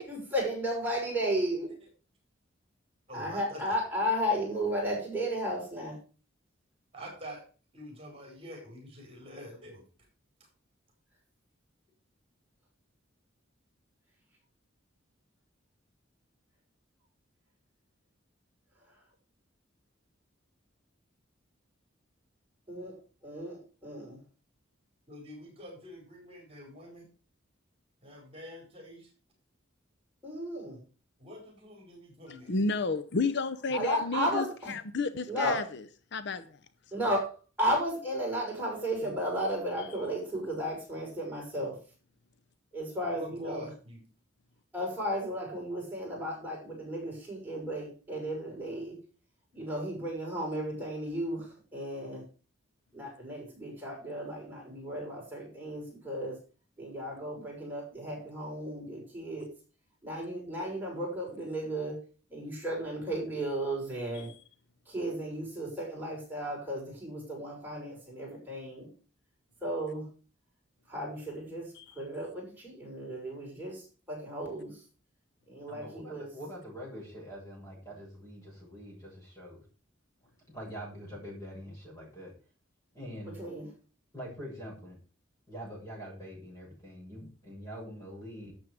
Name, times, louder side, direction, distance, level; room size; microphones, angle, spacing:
voice 1, 0.0-1.7 3.1-6.0 22.7-24.2 30.2-30.8 33.7-34.7 35.3-35.6 36.9-41.8 42.7-43.7 44.7-49.0 49.5-52.2 52.9-56.4 56.8-59.5 60.0-64.3 64.9-68.9 69.6-70.0 70.9-74.8 75.5-76.3 83.4-83.7, equal, 10° right, 6.1 m, -34 dB
voice 2, 3.1-3.6 6.9-7.4 7.7-9.8 25.1-27.0 28.0-29.1 31.2-32.5 33.7-33.8 43.2-44.0, equal, 30° right, 4.6 m, -46 dB
voice 3, 32.3-35.6 36.1-36.5 64.2-64.3 71.8-71.9, left 3 dB, 60° left, 0.7 m, -31 dB
voice 4, 75.7-79.6 80.5-82.4 82.9-83.4 84.1-85.0 85.5-88.5, equal, 15° left, 7.5 m, -44 dB
12.0 x 7.9 x 4.9 m
head